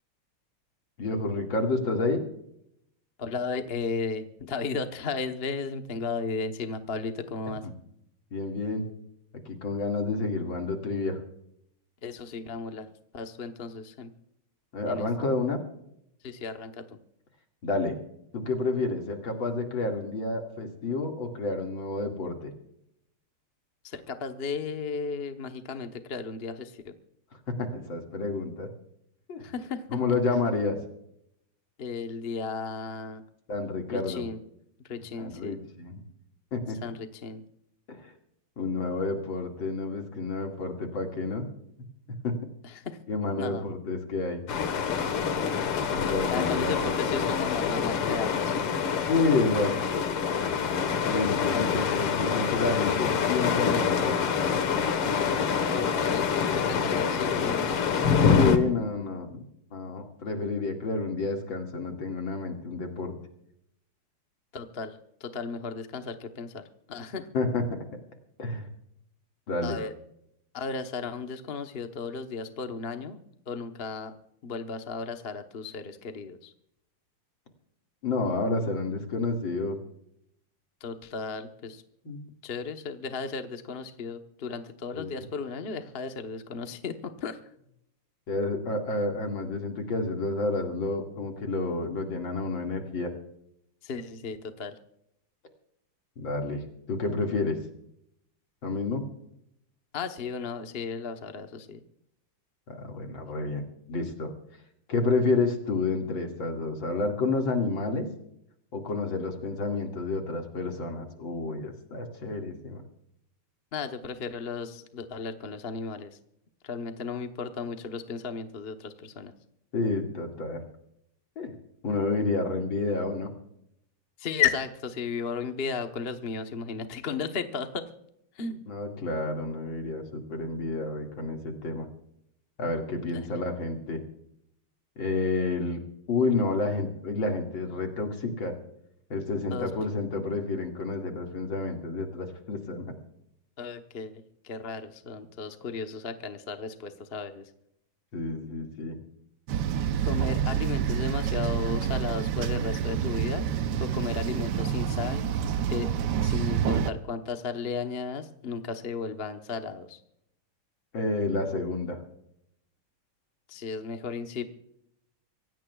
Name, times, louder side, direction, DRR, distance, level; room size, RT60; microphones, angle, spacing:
voice 1, 1.0-2.2 8.3-8.9 9.5-11.2 14.7-15.6 17.6-18.0 18.3-22.5 27.5-28.7 29.3-29.4 29.9-30.8 33.5-34.2 35.2-36.0 36.5-36.8 37.9-38.1 38.6-41.4 42.2-42.4 43.1-44.4 45.9-46.9 49.1-49.7 51.0-54.3 58.3-59.4 59.7-63.1 67.3-67.6 68.4-68.7 69.5-69.8 78.0-79.8 82.0-82.2 84.9-85.3 88.3-93.1 96.2-97.6 98.6-99.0 102.7-104.3 104.9-108.1 108.7-112.8 119.7-120.6 121.4-121.5 121.8-123.3 128.7-131.9 132.6-134.0 135.0-135.8 136.1-138.5 139.1-143.0 148.1-149.0 160.9-162.0, left 3 dB, 60° left, 3 dB, 2.8 m, -29 dB
voice 2, 3.2-7.6 12.0-14.1 14.9-15.1 16.2-17.0 23.8-26.9 29.4-30.0 31.8-33.2 33.9-34.4 34.9-35.6 36.8-37.4 42.6-43.0 43.4-43.8 45.4-45.7 46.3-48.6 51.5-51.7 55.7-58.1 64.5-67.3 69.6-69.9 70.5-73.2 73.5-74.1 74.4-76.5 80.8-81.8 82.4-87.5 93.8-94.8 99.9-101.8 113.7-116.2 116.6-119.3 124.2-127.9 128.3-128.6 133.0-133.4 139.5-139.7 143.6-144.1 144.4-147.5 150.0-153.4 153.8-155.4 155.7-155.9 156.2-160.0 163.5-164.4, left 5 dB, 45° left, 7 dB, 0.8 m, -34 dB
sound 1, 44.5-58.6, left 6 dB, 80° left, 2.2 m, -26 dB
sound 2, 149.5-156.9, right 8 dB, 65° right, 1.1 m, -28 dB
25.0 x 17.0 x 2.4 m, 0.75 s
omnidirectional pair, 2.4 m